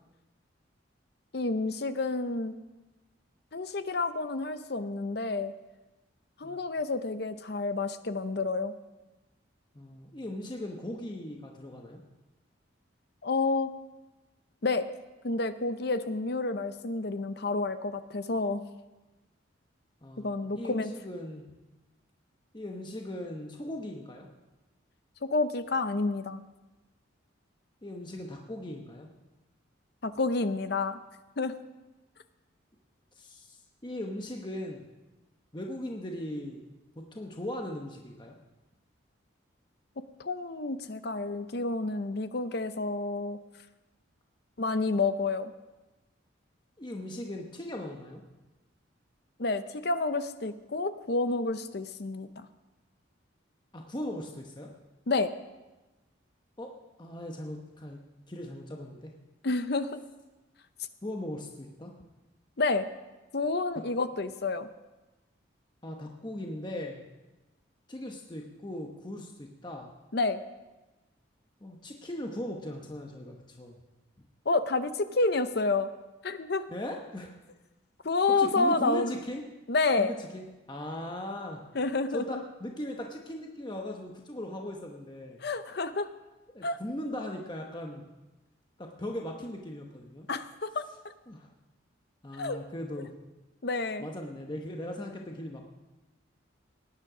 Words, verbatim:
이 음식은 한식이라고는 할 수 없는데 한국에서 되게 잘 맛있게 만들어요. 어, 이 음식은 고기가 들어가나요? 어, 네. 근데 고기의 종류를 말씀드리면 바로 알 것 같아서 그건 아, 이 노코멘트. 음식은, 이 음식은 소고기인가요? 소고기가 아닙니다. 이 음식은 닭고기인가요? 닭고기입니다. 이 음식은 외국인들이 보통 좋아하는 음식인가요? 보통 제가 알기로는 미국에서 많이 먹어요. 이 음식은 튀겨 먹나요? 네, 튀겨 먹을 수도 있고 구워 먹을 수도 있습니다. 아, 구워 먹을 수도 있어요? 네, 어? 아, 잘못, 간- 길을 잘못 잡았는데. 구워 먹을 수도 있다? 네, 구운 이것도 닭고, 있어요. 아, 닭고기인데 튀길 수도 있고 구울 수도 있다. 네. 어, 치킨을 구워 먹지 않잖아요, 저희가. 그쵸? 어, 답이 치킨이었어요. 예? 혹시 구, 구워서 굽는 나온, 치킨? 굽는 네. 치킨? 아, 저 딱 느낌이 딱 치킨 느낌이 와가지고 그쪽으로 가고 있었는데 굽는다 하니까 약간 딱 벽에 막힌 느낌이었거든요. 아, 그래도 네. 맞았네. 내, 내가 생각했던 길이 막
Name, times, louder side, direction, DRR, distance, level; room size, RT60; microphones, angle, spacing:
voice 1, 1.3-2.5 3.5-5.5 6.4-8.7 13.2-13.7 14.6-14.9 15.2-18.6 20.2-20.9 25.3-26.4 30.0-31.0 31.4-31.5 40.2-43.4 44.6-45.5 49.4-52.5 55.1-55.3 59.4-60.0 62.6-62.9 63.3-64.7 70.1-70.4 74.5-75.9 76.2-76.6 78.0-79.2 79.7-80.1 81.7-82.4 85.4-86.1 86.6-86.8 90.3-90.9 92.4-92.6 93.6-94.1, left 3 dB, 55° left, 11 dB, 0.7 m, -29 dB
voice 2, 9.7-12.0 20.0-21.4 22.5-24.3 27.8-29.1 33.2-34.9 35.5-36.7 37.0-38.4 46.8-48.2 53.7-54.7 56.6-56.7 57.0-58.0 58.3-59.1 61.0-61.9 65.8-67.1 67.9-69.9 71.6-73.8 76.7-77.3 78.3-79.4 80.0-81.6 82.1-85.4 86.5-88.0 88.8-90.3 91.3-91.5 92.2-93.1 94.0-95.7, left 1 dB, 25° left, 1 dB, 1.0 m, -39 dB
18.5 x 9.7 x 4.9 m, 1.1 s
head